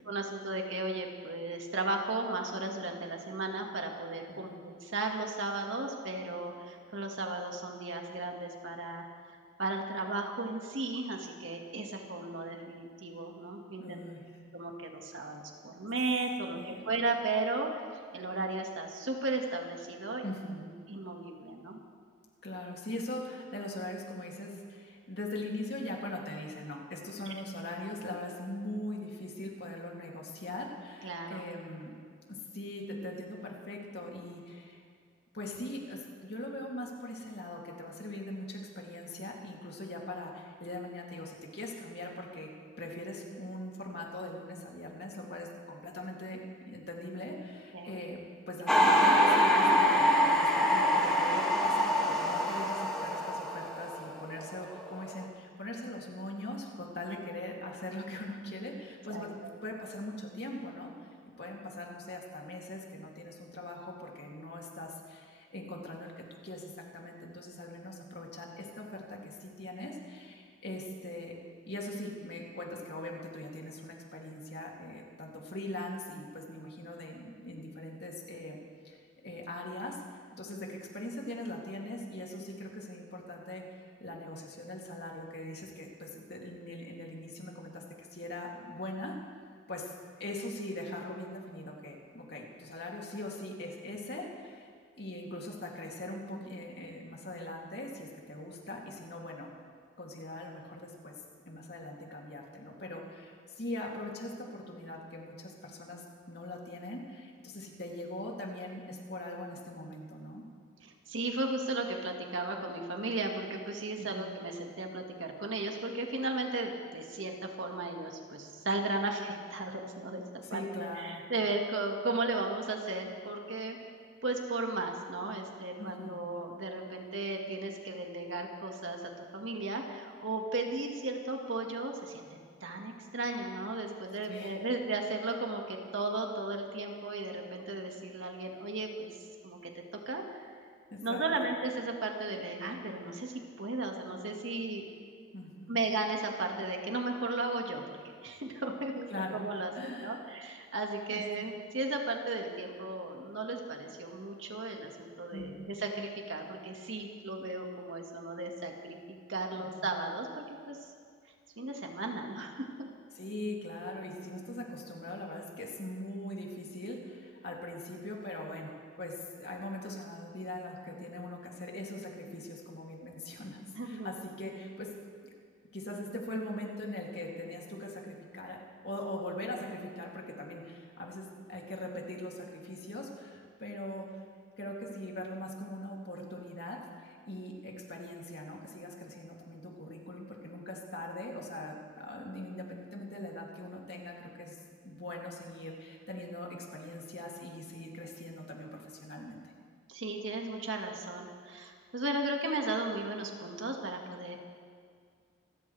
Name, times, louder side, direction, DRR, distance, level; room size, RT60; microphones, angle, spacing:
voice 1, 0.1-9.1 9.6-14.0 14.5-20.2 20.6-21.8 31.0-31.5 47.7-47.9 59.1-59.6 111.1-123.8 124.2-139.2 139.4-140.5 141.0-144.8 145.7-160.8 161.6-162.9 173.7-174.1 199.9-204.4, right 2 dB, 85° right, 2 dB, 1.9 m, -35 dB
voice 2, 4.3-4.6 13.8-14.2 16.5-16.7 20.2-20.6 22.4-31.9 32.3-34.8 35.3-42.5 42.8-48.2 48.5-61.1 61.4-71.3 71.7-78.6 78.8-80.0 80.4-89.2 89.7-89.9 90.2-94.7 95.0-99.5 100.0-101.2 101.5-110.4 114.0-114.3 120.5-121.2 125.8-126.2 134.3-134.6 140.9-141.5 145.3-145.8 149.1-149.4 149.7-150.2 151.1-151.3 155.3-155.6 159.5-159.9 163.1-174.9 175.7-178.6 178.8-184.2 184.6-194.6 194.8-199.4, left 1 dB, 55° left, -1 dB, 2.8 m, -41 dB
sound 1, 48.7-54.5 54.8-55.2, equal, 5° left, 2.2 m, -25 dB
28.0 x 14.0 x 3.4 m, 2.1 s
head